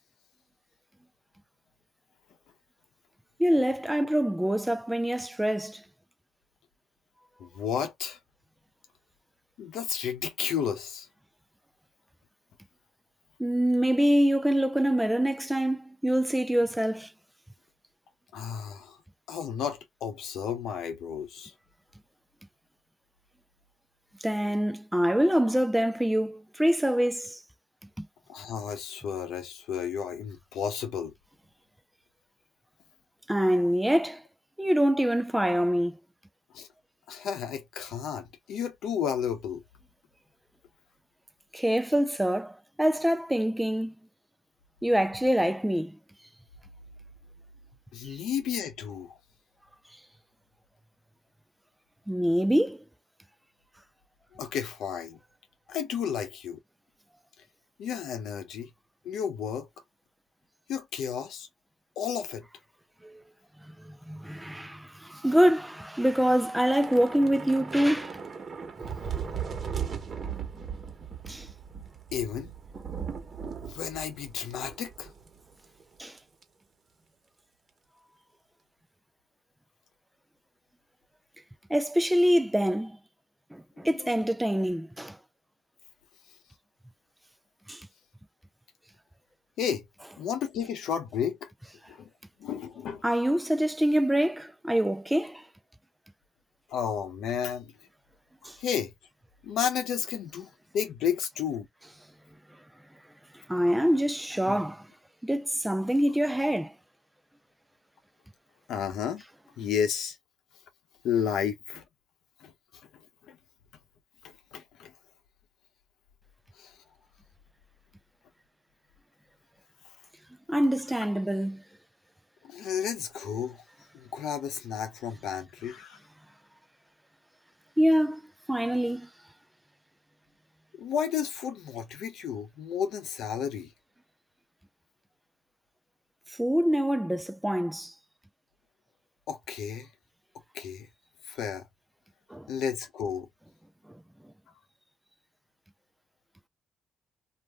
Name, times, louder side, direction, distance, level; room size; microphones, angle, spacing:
voice 1, 3.4-5.8 13.4-17.1 24.2-27.4 28.0-28.1 33.3-34.2 34.6-36.0 41.5-43.9 44.8-46.0 48.0-48.2 52.1-52.8 63.0-63.2 63.9-68.2 71.3-71.5 76.0-76.2 81.7-83.0 83.5-85.2 87.7-87.9 93.0-95.4 98.4-98.6 103.5-104.9 105.2-106.7 120.5-121.6 127.8-128.2 128.5-129.1 136.3-137.9 142.3-142.5, equal, 5° right, 0.4 m, -25 dB
voice 2, 7.4-8.2 9.6-11.1 18.3-19.0 19.3-21.5 28.3-31.1 36.5-36.7 37.1-39.6 47.9-49.2 54.3-55.2 55.7-56.6 57.8-58.7 59.0-59.7 60.7-61.5 62.0-62.5 72.1-72.5 73.6-75.1 83.8-84.2 89.6-89.9 90.2-91.5 91.9-92.1 92.4-93.0 96.7-97.7 98.6-98.9 99.4-101.7 108.7-109.2 109.6-110.2 111.0-111.8 112.4-112.5 112.9-113.4 114.2-114.9 116.6-116.8 122.4-123.6 123.9-126.0 130.7-133.7 139.3-139.9 140.5-140.9 141.3-141.7 142.5-143.3, left 8 dB, 80° left, 0.8 m, -32 dB
Thunder / Rain, 66.8-75.4 75.6-75.8 76.2-76.4, right 7 dB, 45° right, 1.1 m, -38 dB
2.6 x 2.1 x 3.4 m
cardioid pair, 90°, 0 cm